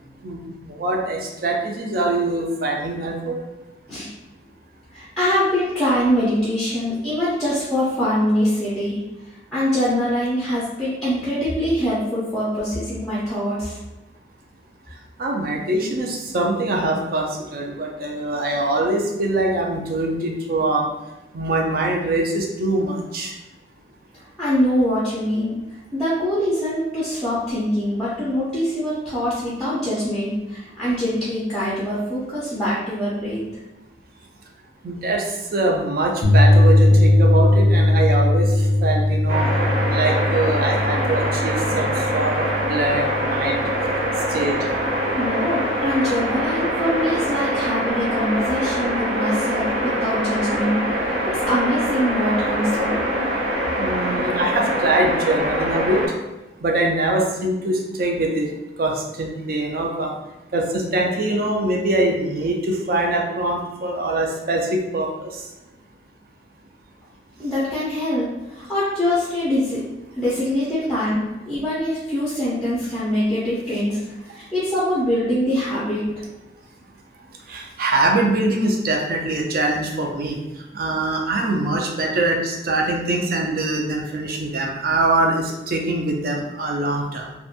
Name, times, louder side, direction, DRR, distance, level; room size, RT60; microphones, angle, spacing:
voice 1, 0.2-3.4 14.9-20.9 21.3-23.3 34.8-43.6 44.3-44.7 53.8-56.0 56.6-58.5 58.8-60.1 60.5-65.5 77.5-87.3, right 2 dB, 50° right, 0 dB, 0.4 m, -23 dB
voice 2, 4.9-9.0 9.5-13.8 24.1-33.6 45.2-53.0 67.4-69.8 70.2-74.0 74.3-76.1, equal, ahead, -9 dB, 0.5 m, -23 dB
sound 1, 36.2-44.0, left 1 dB, 70° left, 0.5 m, -18 dB
sound 2, 39.3-56.1, equal, 30° right, 0.9 m, -24 dB
2.8 x 2.2 x 2.4 m, 1.0 s
head